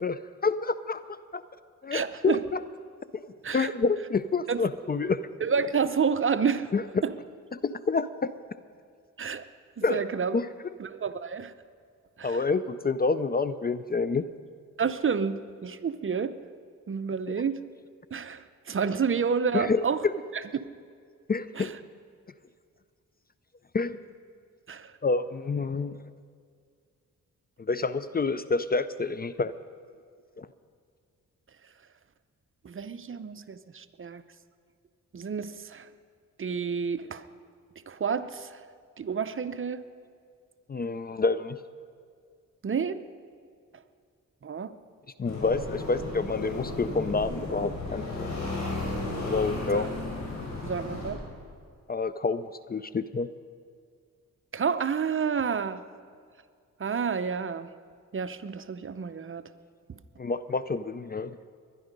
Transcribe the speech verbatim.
Kannst Mal probieren. immer krass hoch an. Sehr knapp, knapp vorbei. Aber ey, so zehntausend sind auch nicht wenig eigentlich. Das stimmt, das ist schon viel. Wenn man überlegt. zwanzig Millionen wäre auch. um, welcher Muskel ist der stärkste in Körper? Welcher Muskel ist der stärkste? Sind es die, die Quads, die Oberschenkel? Hm, leider nicht. Nee? Oh. Ich weiß, ich weiß nicht, ob man den Muskel vom Namen überhaupt kennt. Also, ja. Sag mal. Aber Kaumuskel steht hier. Kau? Ah! Ah, ja. Ja, stimmt, das habe ich auch mal gehört. Macht, macht schon Sinn, ne?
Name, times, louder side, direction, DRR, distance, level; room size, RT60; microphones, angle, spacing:
voice 1, 0.0-1.0 1.3-1.4 1.8-2.6 3.1-3.2 3.5-5.2 6.7-6.8 7.5-8.3 9.8-10.5 12.2-14.2 19.5-19.8 21.3-21.7 23.7-24.0 25.0-26.0 27.6-29.6 30.4-30.5 40.7-41.6 45.2-48.1 49.2-49.9 51.9-53.3 60.2-61.4, left 4 dB, 30° left, 14 dB, 0.5 m, -28 dB
voice 2, 1.9-2.4 3.4-3.7 4.5-4.7 5.4-6.7 7.0-7.1 9.2-9.5 9.8-10.4 10.8-11.5 12.2-12.4 14.8-16.4 16.9-17.6 18.1-20.0 21.6-21.7 24.7-24.9 32.6-34.2 35.1-35.9 36.4-37.3 37.9-38.6 39.0-39.8 42.6-43.0 44.4-44.8 49.7-49.8 50.6-51.2 54.5-55.8 56.8-57.7 58.1-59.4, right 6 dB, 40° right, 12 dB, 0.7 m, -29 dB
sound 1, 45.2-51.1, left 2 dB, 60° left, 5.3 m, -34 dB
20.5 x 11.0 x 5.3 m, 2.1 s
cardioid pair, 65°, 33 cm